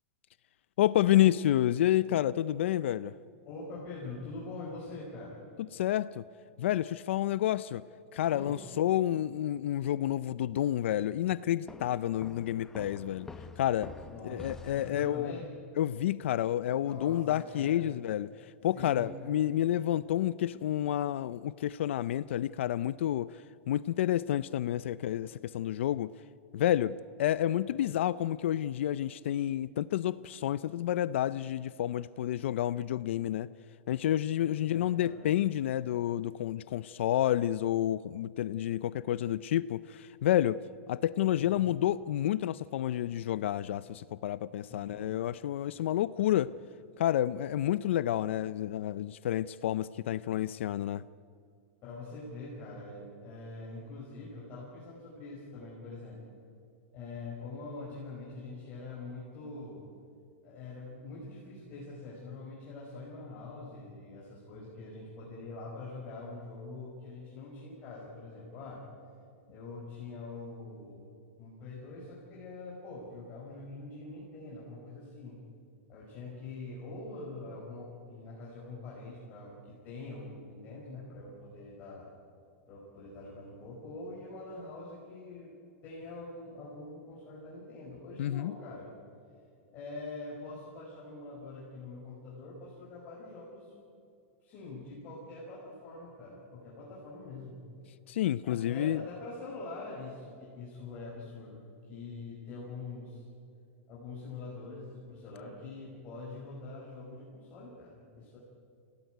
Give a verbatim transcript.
Opa, Vinícius! E aí, cara, tudo bem, velho? Opa, Pedro, tudo bom? E você, cara? Tudo certo. Velho, deixa eu te falar um negócio. Cara, lançou um, um- um jogo novo do Doom, velho. Inacreditável no, no Game Pass, velho. Cara, é, Nossa, você é, é viu o. também? Eu vi, cara, é o Doom Dark Nossa, Ages, velho. Pô, cara, sim. me, me levantou um, ques- uma- um questionamento ali, cara, muito, muito interessante também essa, essa questão do jogo. Velho, é, é muito bizarro como que hoje em dia a gente tem tantas opções, tantas variedades de, de forma de poder jogar um videogame, né? A gente hoje, hoje em dia não depende, né, do, do, con- de consoles ou de qualquer coisa do tipo. Velho, a tecnologia ela mudou muito a nossa forma de, de jogar já, se você for parar pra pensar, né? Eu acho isso uma loucura. Cara, é, é muito legal, né? As diferentes formas que tá influenciando, né? Para você ver, cara, é, inclusive eu estava pensando sobre isso também, por exemplo, é, como antigamente a gente era muito, era muito difícil ter esse acesso. Normalmente era só em lan house e essas coisas que a gente poderia ir lá para jogar um jogo que a gente não tinha em casa. Por exemplo, ah, eu tinha o, um Play dois, só que eu queria, pô, jogar um joguinho de Nintendo, alguma coisa assim. Aí eu tinha que ou alguma, ir na casa de algum parente para que tenha o Nintendo, né, para eu poder estar para eu poder estar jogando um pouco, ou ir numa lan house que tenha algum, algum console da Nintendo. Hoje não, Uhum. cara. É, eu posso baixar no emulador aqui no meu computador, posso jogar vários jogos, sim, de qualquer plataforma, cara, qualquer plataforma mesmo. Sim, Até, até inclusive. para celular, isso, isso é absurdo. Que tem alguns, alguns simuladores para celular que pode rodar jogo de console, cara. Isso é.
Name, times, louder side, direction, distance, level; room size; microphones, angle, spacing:
voice 1, 0.8-3.1 5.6-6.2 6.6-7.8 8.1-13.3 13.6-13.9 14.2-15.4 15.8-18.3 18.6-26.1 26.5-33.5 33.9-40.6 40.9-46.5 47.0-51.0 88.2-88.5 98.1-99.0, left 12 dB, 65° left, 0.5 m, -29 dB
voice 2, 3.5-5.4 8.3-8.6 14.0-15.5 16.6-17.9 18.7-19.5 25.0-25.2 34.5-35.3 41.3-41.7 44.6-45.1 46.5-46.6 51.8-56.2 56.9-59.9 60.4-68.8 69.5-71.0 71.4-75.4 75.9-82.1 82.7-85.5 85.8-88.9 89.7-93.7 94.4-97.6 98.4-103.2 103.9-108.4, left 3 dB, 25° left, 5.4 m, -44 dB
sound 1, 11.7-15.4, left 4 dB, 5° left, 0.8 m, -48 dB
27.5 x 17.0 x 9.3 m
supercardioid pair, 175°, 7 cm